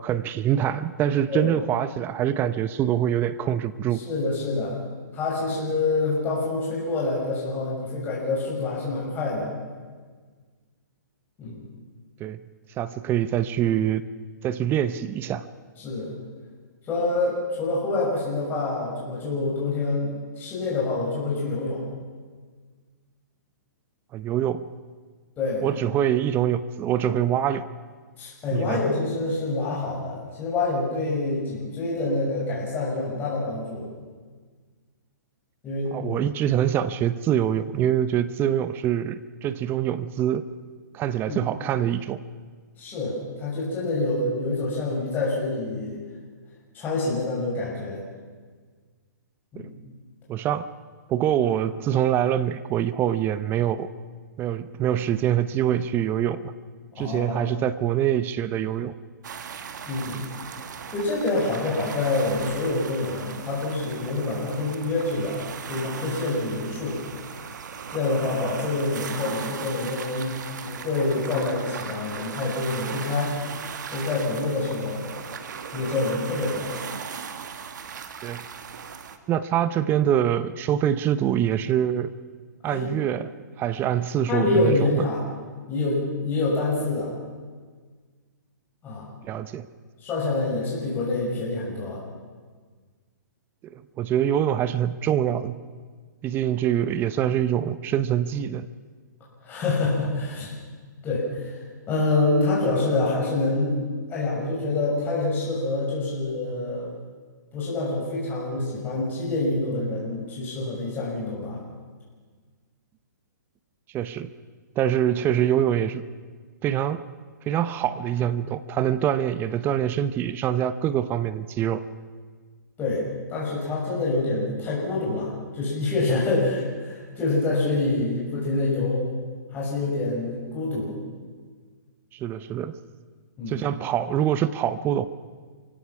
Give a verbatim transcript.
很平坦，但是真正滑起来还是感觉速度会有点控制不住。是的，是的，它其实当风吹过来的时候，你会感觉到速度还是蛮快的。嗯，对，下次可以再去再去练习一下。是。说除了户外不行的话，我就冬天室内的话，我就会去游泳。啊，游泳，我对，只会一种泳姿，我只会蛙泳。哎，你呢？蛙泳其实是蛮好的，其实蛙泳对颈椎的那个改善有很大的帮助，因啊，为我一直很想学自由泳，因为我觉得自由泳是这几种泳姿看起来最好看的一种。是它就真的有有一种像鱼在水里穿行的那种感觉。我上，不过我自从来了美国以后，也没有没有没有时间和机会去游泳了。之前还是哦，在国内学的游泳。嗯，就这边好就好在我们所有的游泳，它都是游泳馆，它都预约制的，所以说不限制人数。这样的话，保证了整个一个人会撞在一起啊，人太多人不开，就在朋友的时候，有个人特别多。对，那他这边的收费制度也是按月还是按次数的它也有那种呢？年卡，也有也有单次的啊，了解。算下来也是比国内便宜很多。我觉得游泳还是很重要的，毕竟这个也算是一种生存技能。对，嗯，它主要是还是能，哎呀，我就觉得它也是适合就是不是那种非常喜欢激烈运动的人去适合的一项运动吧。确实，但是确实游泳也是非常非常好的一项运动，它能锻炼，也能锻炼身体上下各个方面的肌肉。对，但是他真的有点太孤独了，就是一个人，就是在水里不停的游，还是有点孤独。是的，是的，就像嗯，跑，如果是跑步的话。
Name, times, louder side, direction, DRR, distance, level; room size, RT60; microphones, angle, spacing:
voice 1, 0.0-4.0 12.2-12.4 12.8-14.0 14.4-15.4 24.1-24.7 25.6-27.6 28.5-28.8 35.9-40.5 40.9-42.2 49.6-49.7 50.3-50.7 51.1-53.9 54.4-56.4 57.0-58.9 78.2-78.5 79.3-82.1 82.6-83.3 83.6-85.1 89.2-89.7 93.7-95.6 96.2-98.7 113.9-114.3 114.8-116.0 116.6-117.0 117.5-121.8 132.1-132.8 133.5-135.1, right 10 dB, 20° right, 14 dB, 0.7 m, -24 dB
voice 2, 4.0-4.8 5.1-9.5 11.4-11.6 15.8-16.1 16.9-21.8 25.4-25.6 28.2-33.9 35.6-35.9 41.2-41.4 42.8-46.0 46.7-48.0 49.5-49.7 57.0-57.5 59.8-60.3 60.9-67.0 67.9-73.3 73.9-75.0 75.7-76.7 82.6-83.0 84.3-85.2 85.7-87.1 88.8-89.1 90.0-92.0 99.4-100.5 101.0-101.6 101.9-103.7 104.1-106.9 107.5-111.6 122.8-123.0 123.3-129.1 129.5-131.0 133.4-133.6, left 2 dB, 20° left, -6 dB, 6.5 m, -26 dB
sound 1, 59.2-79.2, right 7 dB, 70° right, 1.8 m, -37 dB
27.5 x 16.5 x 6.0 m, 1.5 s
hypercardioid pair, 140°, 10 cm